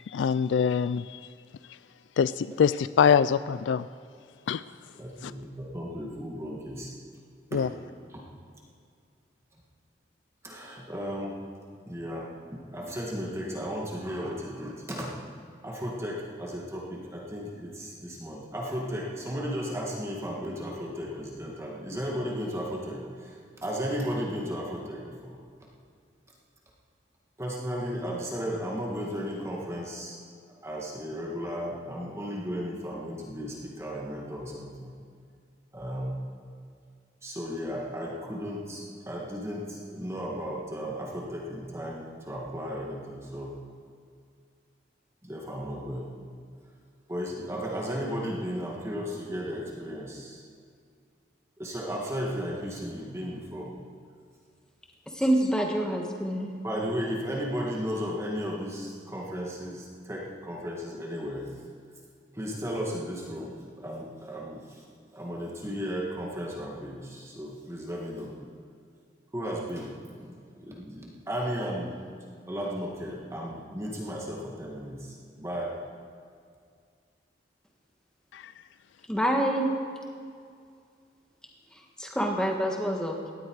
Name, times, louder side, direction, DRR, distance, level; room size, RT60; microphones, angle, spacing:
voice 1, 0.1-1.2 2.2-3.9 4.5-4.6 5.2-5.3 7.5-7.7 78.3-78.5, left 7 dB, 85° left, 15 dB, 0.3 m, -24 dB
voice 2, 5.0-6.9 7.5-7.7 8.1-8.2 10.4-11.4 11.9-15.2 15.6-25.7 27.4-30.2 30.6-34.9 35.7-36.2 37.2-43.6 45.2-46.1 47.1-50.4 51.6-53.7 56.6-61.6 62.3-64.8 65.1-68.4 69.3-72.0 72.5-75.7, equal, 15° right, -3 dB, 1.8 m, -35 dB
voice 3, 55.1-56.5 79.1-79.7 82.0-83.2, equal, 5° left, 1 dB, 1.6 m, -26 dB
18.0 x 12.5 x 4.7 m, 2.2 s
head